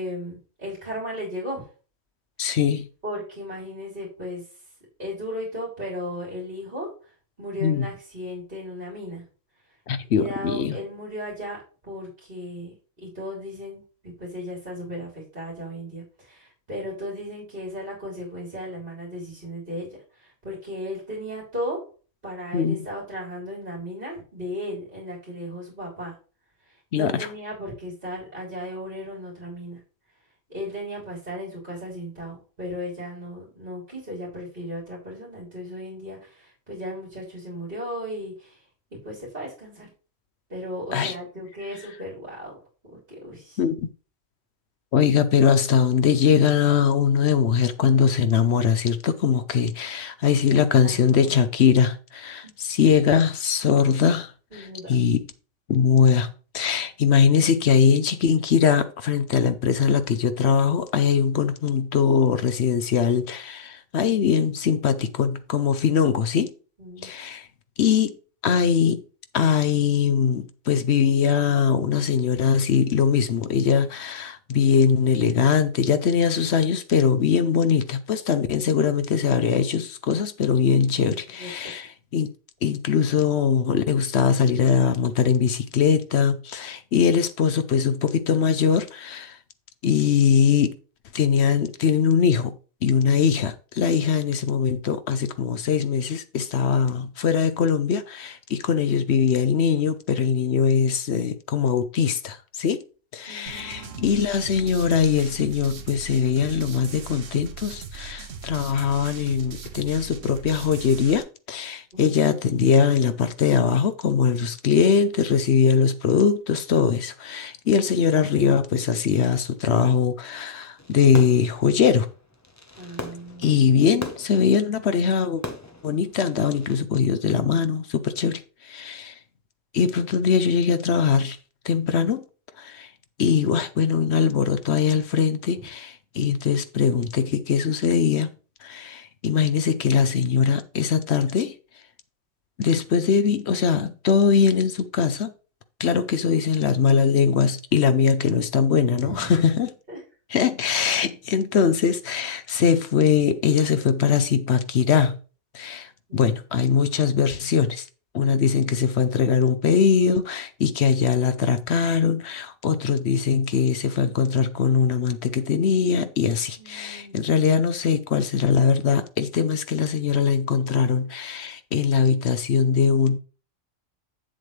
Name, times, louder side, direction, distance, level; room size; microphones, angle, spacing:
voice 1, 0.0-1.7 3.0-4.4 5.0-6.9 7.4-9.2 10.1-12.7 13.0-21.8 22.2-26.2 26.9-29.8 30.5-38.6 39.0-39.9 40.5-42.6 42.9-43.6 50.5-51.4 52.4-52.5 54.5-54.9 66.8-67.1 81.4-81.5 103.3-104.1 111.9-112.2 122.8-123.6 135.5-135.7 146.2-146.4 148.9-149.4 149.9-150.0 156.1-156.2 166.6-167.2, equal, 40° right, 3.6 m, -35 dB
voice 2, 2.4-2.8 7.6-7.9 9.9-10.8 22.5-22.8 26.9-27.3 40.9-41.1 43.6-43.8 44.9-55.2 55.7-56.3 56.5-66.5 67.0-67.5 67.8-68.1 68.4-69.0 69.3-82.3 82.6-89.4 89.8-90.7 91.1-92.5 92.8-102.8 103.1-122.1 123.4-125.4 125.8-129.1 129.7-131.4 131.6-132.2 132.6-132.9 133.2-138.3 138.6-141.5 142.6-145.3 145.8-149.7 150.3-155.2 155.5-157.9 158.1-173.2, left 7 dB, 60° left, 0.8 m, -21 dB
sound 1, 103.5-111.2, right 6 dB, 65° right, 1.3 m, -39 dB
Fireworks, 120.8-126.8, left 2 dB, 15° left, 0.7 m, -39 dB
8.1 x 7.5 x 3.2 m
omnidirectional pair, 1.4 m